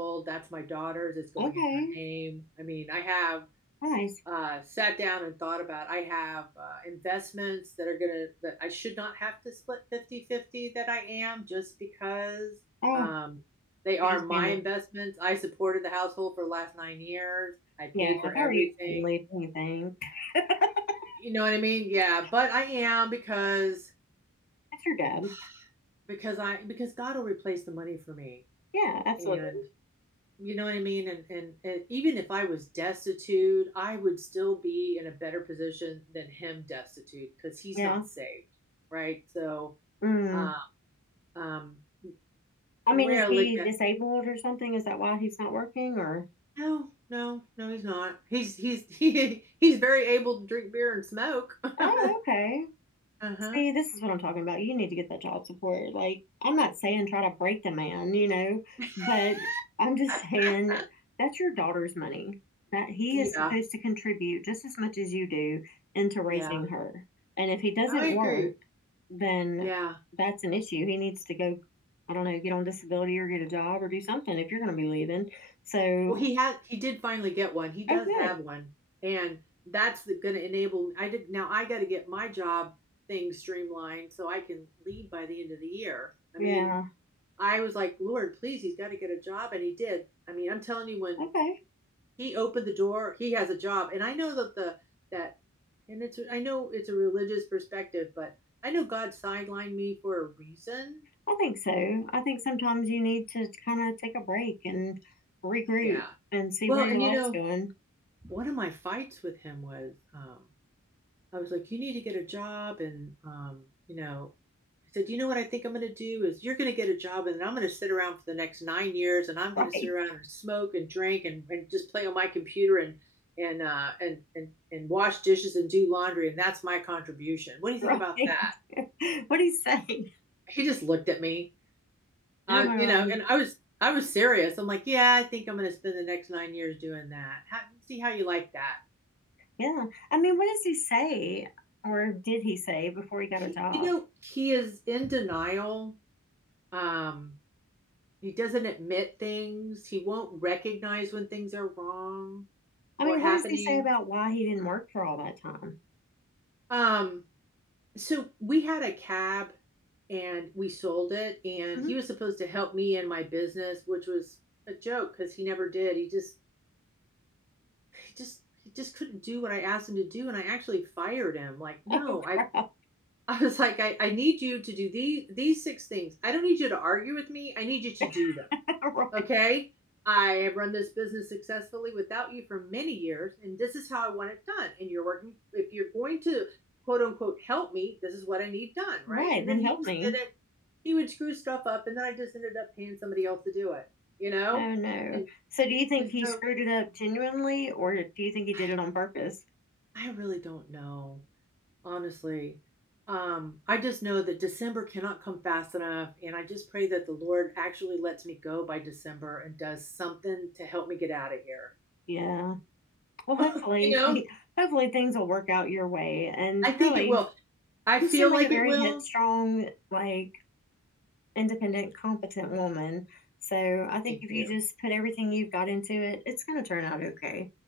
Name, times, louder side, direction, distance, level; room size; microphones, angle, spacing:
voice 1, 0.0-1.6 1.9-3.5 4.3-12.5 12.9-13.4 13.8-19.1 21.2-23.9 25.3-25.5 26.1-28.4 29.2-29.6 30.4-38.4 38.9-39.7 40.3-40.6 41.4-42.1 42.9-43.7 46.6-52.1 53.2-53.6 58.8-59.6 60.1-60.8 63.1-63.6 66.3-66.6 67.9-68.5 69.6-70.0 76.1-78.7 79.0-79.4 79.7-82.7 83.1-86.7 87.4-91.2 92.2-94.8 95.1-95.3 95.9-98.3 98.6-101.0 105.8-106.1 106.7-107.4 108.2-110.4 111.3-114.3 114.9-122.9 123.4-128.5 130.5-131.5 132.5-133.5 133.8-138.8 143.4-145.9 146.7-147.3 148.2-152.5 153.0-153.9 156.7-157.2 158.0-159.5 160.1-164.3 164.7-166.3 167.9-168.4 168.8-172.4 173.3-178.4 179.1-179.7 180.1-186.6 186.9-190.3 190.8-193.9 194.2-194.7 195.1-195.3 196.0-196.4 198.5-198.7 199.9-201.2 201.8-202.6 203.1-211.7 213.4-214.2 216.6-217.3 217.9-219.0 224.1-224.5, right 1 dB, 10° right, 0.5 m, -31 dB
voice 2, 1.4-2.0 3.8-4.1 12.8-13.1 14.0-14.5 17.9-21.2 24.8-25.3 28.7-29.6 37.7-38.0 40.0-40.5 42.9-46.2 51.8-52.7 53.5-59.4 59.8-60.8 61.2-62.4 62.7-66.9 67.4-68.5 69.1-69.7 70.2-71.6 72.1-76.2 77.9-78.3 86.4-86.9 91.2-91.6 101.3-104.9 105.4-106.0 106.3-107.7 119.6-119.9 127.8-128.3 129.0-130.1 132.5-133.1 139.6-141.5 141.8-143.9 153.0-155.7 161.7-161.9 171.9-172.6 178.1-178.3 178.8-179.1 189.1-190.1 194.5-195.2 195.5-199.3 212.1-212.6 213.3-214.2 214.6-217.2 218.0-220.3 221.4-223.0 223.5-227.5, left 2 dB, 40° left, 0.7 m, -29 dB
6.1 x 2.1 x 2.5 m
head